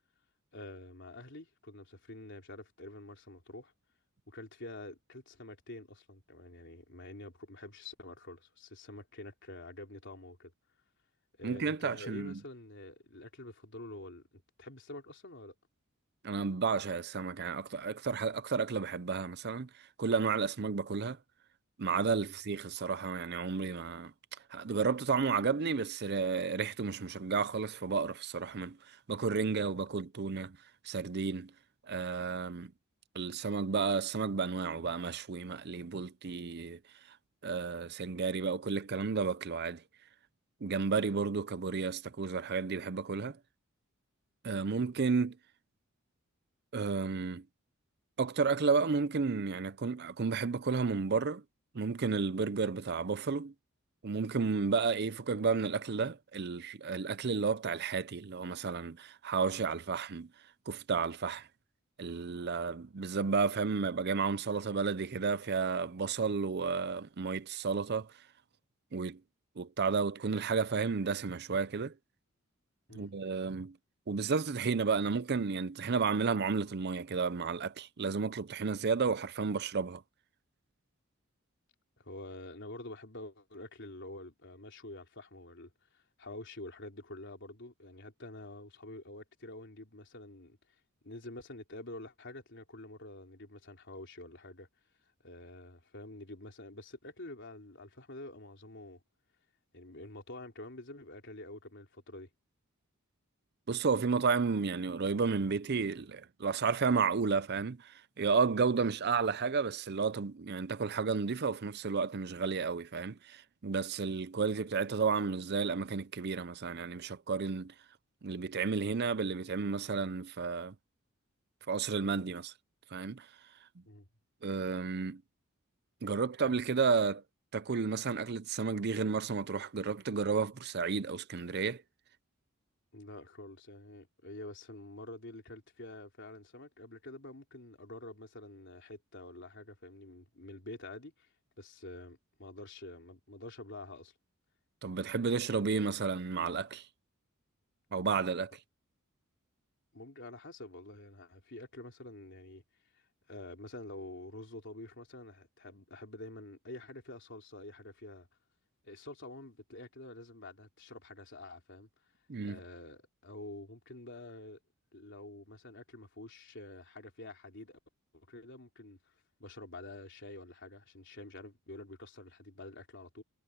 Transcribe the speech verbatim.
آه مع اهلي كنا مسافرين مش عارف تقريبا مرسى مطروح. وكلت فيها كلت سمكتين اصلا كمان، يعني مع اني ما بحبش السمك خالص، بس السمك هناك عجبني طعمه وكده. آه ممكن انت انت بيبقى ايه عشان مثلا آه، الاكل اللي بتفضله اللي هو ال- انت بتحب السمك اصلا ولا لا؟ انا بعشق السمك، يعني اكتر اكتر ح- اكتر اكله بحبها مثلا. كل انواع الاسماك باكلها ما عدا الفسيخ الصراحه، يعني عمري ما جربت طعمه وعجبني، بس ر- ريحته مش مشجعه خالص، فبقرف الصراحه منه. باكل رنجه وباكل تونه، سردين. آم، السمك بقى السمك بانواعه بقى، مشوي، مقلي، بلطي، آه، سنجاري بقى، وكل الكلام ده باكله عادي. جمبري برضو، كابوريا، استاكوزا، الحاجات دي بحب اكلها. آه، ممكن. أم، اكتر اكله بقى ممكن يعني اكون اكون بحب اكلها من بره، ممكن البرجر بتاع بافلو. وممكن بقى ايه، فكك بقى من الاكل ده، ال- الاكل اللي هو بتاع الحاتي، اللي هو مثلا حواوشي على الفحم، كفته على الفحم. ال- بالذات بقى فاهم، يبقى جاي معاهم سلطه بلدي كده فيها بصل وميه السلطه و- وبتاع ده، وتكون الحاجه فاهم دسمه شويه كده. مم. و- وبالذات الطحينة بقى، أنا ممكن يعني الطحينة بعملها معاملة المية كده مع الأكل، لازم أطلب طحينة زيادة وحرفيا بشربها. هو انا برضو بحب أوي الاكل اللي هو بيبقى مشوي على الفحم والحواوشي والحاجات دي كلها برضو، يعني حتى انا واصحابي اوقات كتير قوي نجيب مثلا، ننزل مثلا نتقابل ولا حاجه تلاقينا كل مره نجيب مثلا حواوشي ولا حاجه. آه فاهم، نجيب مثلا، بس الاكل اللي بيبقى على على الفحم ده بيبقى معظمه، يعني المطاعم كمان بالذات بيبقى غالي قوي كمان الفتره دي. بص، هو في مطاعم يعني قريبة من بيتي، ال- الأسعار فيها معقولة فاهم. هي اه الجودة مش أعلى حاجة، بس اللي هو طب يعني تاكل حاجة نظيفة وفي نفس الوقت مش غالية قوي فاهم. بس الكواليتي بتاعتها طبعا مش زي الأماكن الكبيرة مثلا، يعني مش هقارن اللي بيتعمل هنا باللي بيتعمل مثلا في في قصر المندي مثلا فاهم. مم. جربت قبل كده تاكل مثلا أكلة السمك دي غير مرسى مطروح؟ جربت تجربها في بورسعيد أو اسكندرية؟ لا خالص، يعني هي بس المره دي اللي كلت فيها فعلا سمك. قبل كده بقى ممكن اجرب مثلا حته ولا حاجه فاهمني من من البيت عادي، بس آه، ما اقدرش ما ما اقدرش ابلعها اصلا. طب بتحب تشرب ايه مثلا مع الأكل أو بعد الأكل؟ ممكن على حسب والله، انا في اكل مثلا يعني آه مثلا لو رز وطبيخ مثلا احب احب دايما اي حاجه فيها صلصه، اي حاجه فيها الصلصه عموما بتلاقيها كده لازم بعدها تشرب حاجه ساقعه فاهم. مم. آه او ممكن بقى لو مثلا اكل ما فيهوش آه، حاجه فيها حديد او كده، ممكن بشرب بعدها شاي ولا حاجه، عشان الشاي مش عارف بيقولك بيكسر الحديد بعد الاكل على طول.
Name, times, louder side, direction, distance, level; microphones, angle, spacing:
voice 1, 0.5-3.7 4.3-10.5 11.4-15.5 22.2-22.4 72.9-73.1 82.0-90.6 91.0-94.7 95.2-99.0 99.7-102.3 123.9-124.1 132.9-141.3 141.6-144.1 149.9-152.6 152.9-153.0 153.3-158.3 158.8-161.9 162.4-164.6 164.9-167.8 168.3-169.1 169.4-173.2, left 2 dB, 55° left, 3.8 m, -47 dB
voice 2, 11.4-12.4 16.2-19.7 20.0-21.2 21.8-24.1 24.5-30.6 30.8-31.5 31.9-32.7 33.1-36.8 37.4-39.8 40.6-43.4 44.4-45.4 46.7-47.4 48.2-51.4 51.7-53.5 54.0-60.3 60.7-61.5 62.0-68.1 68.9-69.2 69.6-71.9 72.9-73.8 74.1-80.0 103.7-117.7 118.2-120.7 121.7-122.5 122.9-123.3 124.4-125.2 126.0-127.2 127.5-131.8 144.8-146.9 147.9-148.5 162.3-162.6, right 5 dB, 50° right, 0.6 m, -32 dB
head